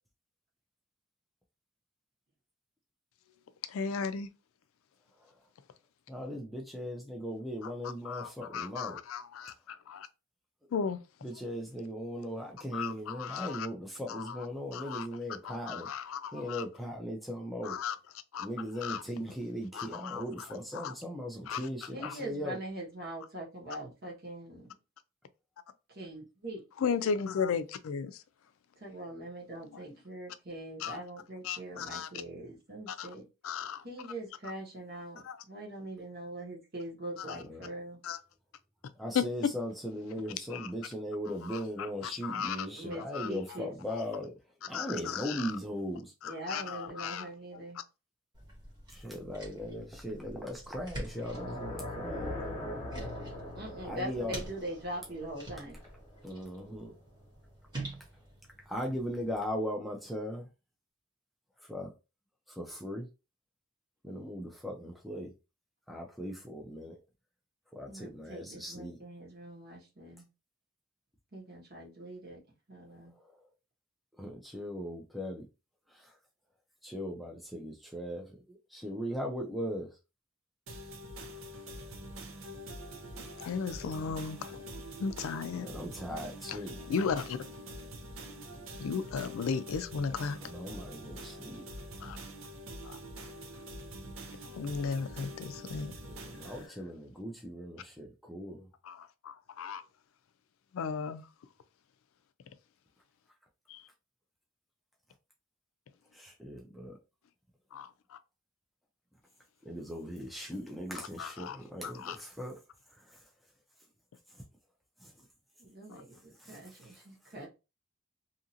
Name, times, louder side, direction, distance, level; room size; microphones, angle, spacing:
voice 1, 3.6-4.3 7.6-10.1 10.7-11.0 12.7-13.7 14.1-14.5 14.7-16.7 17.6-18.0 18.3-18.5 18.7-19.0 19.7-20.9 21.5-22.1 26.8-28.2 29.7-29.8 30.8-31.0 31.4-32.1 32.9-33.1 33.4-33.8 35.2-35.4 37.2-37.4 38.0-38.2 39.1-39.5 40.5-40.7 41.4-42.7 43.1-43.6 43.9-44.0 44.7-45.6 46.2-47.3 47.7-47.8 83.4-85.7 86.5-86.6 86.9-87.5 88.8-90.4 92.0-92.2 92.8-93.0 94.4-95.9 96.5-96.7 98.8-99.8 100.7-101.3 103.7-103.8 107.7-108.2 110.9-111.6 111.8-112.2 115.9-116.0, left 6 dB, 75° left, 0.4 m, -36 dB
voice 2, 6.1-9.0 11.2-15.9 16.3-17.8 18.4-22.6 37.4-37.7 39.0-44.3 44.7-46.1 48.9-52.4 53.8-54.4 56.2-56.9 58.7-60.5 61.7-61.9 62.5-63.1 64.0-65.3 65.9-67.0 67.7-69.0 74.2-75.5 75.9-76.1 76.8-79.9 85.6-86.8 90.4-91.6 96.1-98.7 106.1-106.9 109.6-112.5 115.0-115.1 116.4-116.6, equal, ahead, 0.4 m, -38 dB
voice 3, 21.9-24.7 25.9-26.6 28.8-33.2 33.8-38.0 42.7-43.7 46.2-47.8 53.5-55.8 67.9-70.3 71.3-72.4 72.7-73.1 115.6-117.5, right 1 dB, 45° right, 1.2 m, -42 dB
sound 1, 48.3-59.6, right 1 dB, 20° right, 1.1 m, -47 dB
sound 2, 51.0-56.2, left 1 dB, 30° left, 0.9 m, -41 dB
sound 3, 80.7-96.7, right 1 dB, 70° right, 0.6 m, -45 dB
2.8 x 2.5 x 2.7 m
head